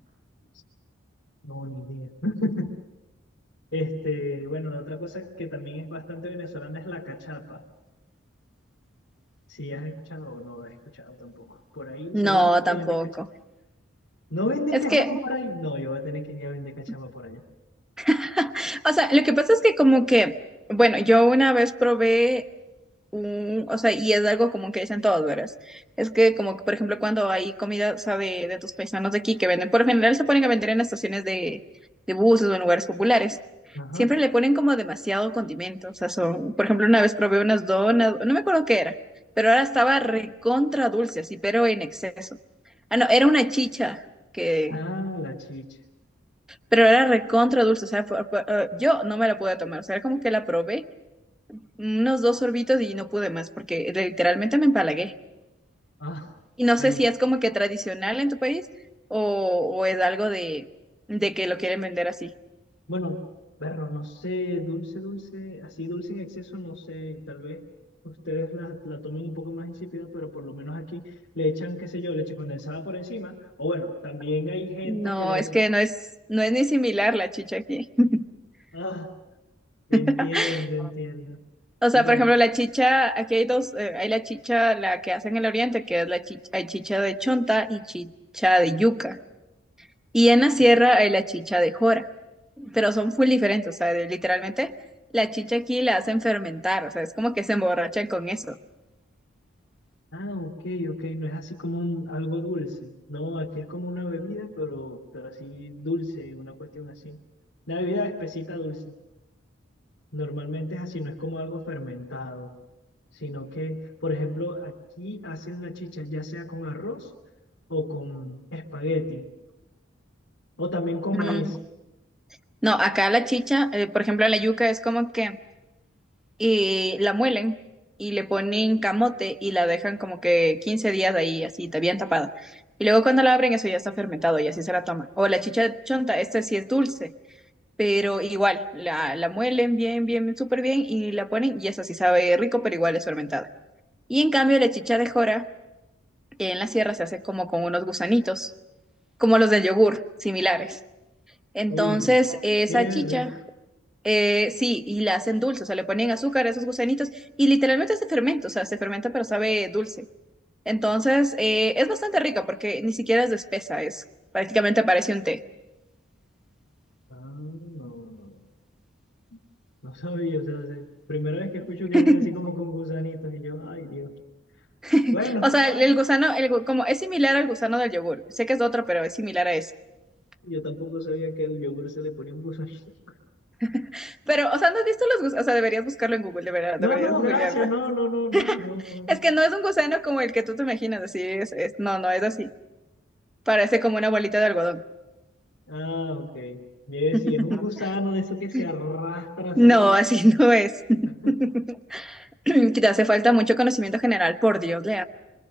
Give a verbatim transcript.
No, ni idea. Este, bueno, la otra cosa que también es bastante venezolana es la cachapa. Si has escuchado o no has escuchado tampoco. Por ahí, por ahí No, sí que venden tampoco. cachapa. ¿No venden Es cachapa que, por ahí? No, yo voy a tener que ir a vender cachapa por allá. o sea, lo que pasa es que como que, bueno, yo una vez probé un, o sea, y es algo como que dicen todos, ¿verdad? Es que como que, por ejemplo, cuando hay comida, o sea, de, de tus paisanos de aquí que venden, por lo general se ponen a vender en estaciones de, de buses o en lugares populares. Ajá. Siempre le ponen como demasiado condimento, o sea, son, por ejemplo, una vez probé unas donas, no me acuerdo qué era, pero ahora estaba recontra dulce, así, pero en exceso. Ah, no, era una chicha que Ah, la chicha. pero era recontra dulce, o sea, fue- fue- eh, yo no me la pude tomar, o sea, era como que la probé unos dos sorbitos y no pude más, porque literalmente me empalagué. Ah, Y no sé si es ay, como que tradicional en tu país o, o es algo de, de que lo quieren vender así. bueno, perro, no sé, dulce, dulce, así dulce en exceso, no sé, tal vez ustedes la, la tomen un poco más insípida, pero por lo menos aquí le echan, qué sé yo, leche condensada por encima, o bueno, también hay gente que No, le es echa, que no es, no es ni similar la chicha aquí. ah, entiendo, entiendo. O sea, por ejemplo, Bueno, la chicha, aquí hay dos, eh, hay la chicha, la que hacen en el oriente, que es la chicha, hay chicha de chonta y chicha de yuca. Y en la sierra hay la chicha de jora, pero son full diferentes, o sea, de- literalmente la chicha aquí la hacen fermentar, o sea, es como que se emborrachan con eso. ah, ok, ok, no es así como un, algo dulce, no, aquí es como una bebida, pero, pero así dulce, una cuestión así. Una bebida espesita dulce. Normalmente es así, no es como algo fermentado, sino que, por ejemplo, aquí hacen la chicha ya sea con arroz o con espagueti, o también con maíz. Mm. No, acá la chicha, eh, por ejemplo, la yuca es como que eh, la muelen y le ponen camote y la dejan como que quince días ahí, así, está bien tapada. Y luego cuando la abren, eso ya está fermentado y así se la toma. O la chicha de chonta, esta sí es dulce, pero igual, la, la muelen bien, bien, súper bien y la ponen y esa sí sabe rico, pero igual es fermentada. Y en cambio, la chicha de jora, que en la sierra se hace como con unos gusanitos, como los del yogur, similares. Uy, Entonces, esa bien rico. chicha, eh, sí, y la hacen dulce, o sea, le ponen azúcar a esos gusanitos y literalmente se fermenta, o sea, se fermenta pero sabe dulce. Entonces, eh, es bastante rica porque ni siquiera es de espesa, es prácticamente parece un té. Ah, no, no sabía, o sea, se- primera vez que escucho que hacen así como con gusanitos y yo, ay Dios. O Bueno, sea, el gusano, el, gu- como es similar al gusano del yogur, sé que es otro, pero es similar a ese. yo tampoco sabía que al yogur se le ponía un gusanito. Pero, o sea, ¿no has visto los gusanos? O sea, deberías buscarlo en Google, de verdad, No, deberías no, gracias, googlearlo. no, no, no, no, no, Es no. que no es un gusano como el que tú te imaginas, así es, es- no, no es así. Parece como una bolita de algodón. Ah, ok. Debe decir, es un gusano de eso que se arrastra No, así. así no es. Que te hace falta mucho conocimiento general, por Dios, Lea.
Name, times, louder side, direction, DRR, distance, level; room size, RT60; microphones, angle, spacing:
voice 1, 1.4-2.7 3.7-7.6 9.5-13.1 14.3-17.4 33.7-34.1 44.7-45.7 56.0-56.3 56.8-57.0 62.9-63.2 63.6-67.6 68.0-75.6 78.7-79.1 79.9-81.4 81.9-82.3 90.6-90.7 100.1-107.2 107.7-108.9 110.1-112.5 113.1-117.1 117.7-119.3 120.6-121.6 151.7-152.1 152.7-153.3 167.1-168.4 169.8-174.1 175.1-175.5 180.4-182.8 186.8-189.2 195.7-199.9 201.2-201.4, left 1 dB, 75° left, -4 dB, 3.3 m, -31 dB
voice 2, 12.1-13.3 14.7-15.1 18.0-20.3 20.7-22.4 23.1-31.6 32.1-33.4 34.0-38.9 39.4-42.3 42.9-44.0 44.3-44.8 46.7-50.8 51.5-55.1 56.6-58.6 59.1-60.6 61.1-62.3 74.9-76.0 76.3-78.3 79.9-80.6 81.8-88.1 88.3-89.2 90.1-92.1 92.6-94.7 95.1-98.6 121.1-121.5 122.6-125.4 126.4-127.6 128.0-132.5 132.8-137.1 137.8-143.5 144.1-145.5 146.4-148.5 149.2-150.8 151.5-153.3 154.0-157.1 157.4-160.1 160.7-164.0 164.3-165.4 171.9-172.3 174.8-175.2 175.4-179.7 183.6-187.5 188.3-188.6 189.1-192.5 193.5-194.8 198.5-198.7 199.6-201.6 201.9-205.0, equal, 5° right, 8 dB, 0.9 m, -22 dB
27.0 x 25.0 x 6.6 m, 0.98 s
head